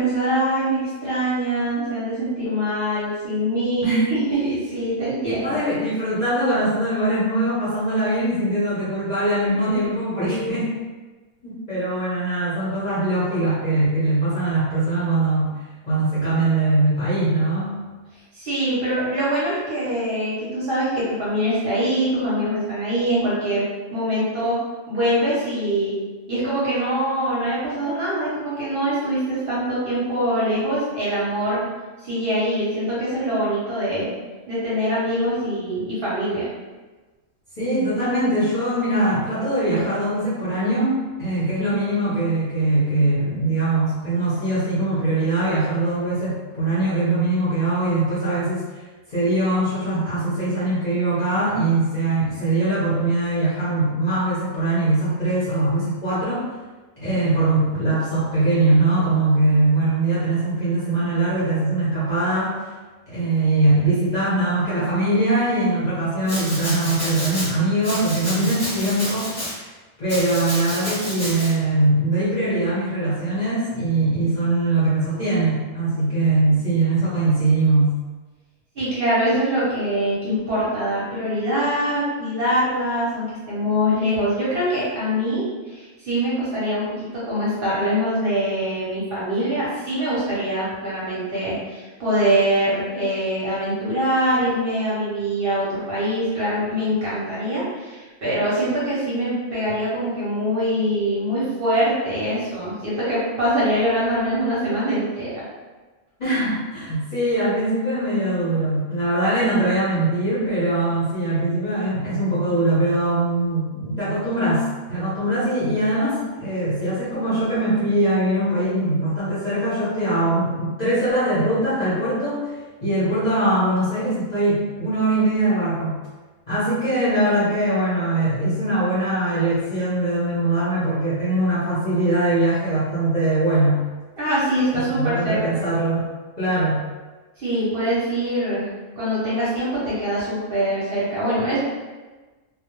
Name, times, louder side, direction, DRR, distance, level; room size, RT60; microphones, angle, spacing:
voice 1, 0.0-5.6 10.2-10.5 18.3-24.6 24.9-26.0 26.3-31.6 32.0-34.1 34.5-36.5 78.7-105.4 134.2-135.4 137.4-138.7 139.0-141.6, equal, 50° right, -9 dB, 0.8 m, -23 dB
voice 2, 5.2-10.7 11.4-15.5 15.8-17.8 37.6-48.6 49.1-56.5 57.0-62.6 63.1-69.7 70.0-78.0 106.2-122.4 122.8-126.0 126.5-133.9 134.7-136.1 136.4-136.8, right 2 dB, 40° left, -11 dB, 0.7 m, -21 dB
Domestic sounds home sounds, 66.3-67.5 67.8-69.5 70.1-71.5, equal, 5° left, 0.8 m, -30 dB
2.2 x 2.1 x 2.9 m, 1.3 s
omnidirectional pair, 1.3 m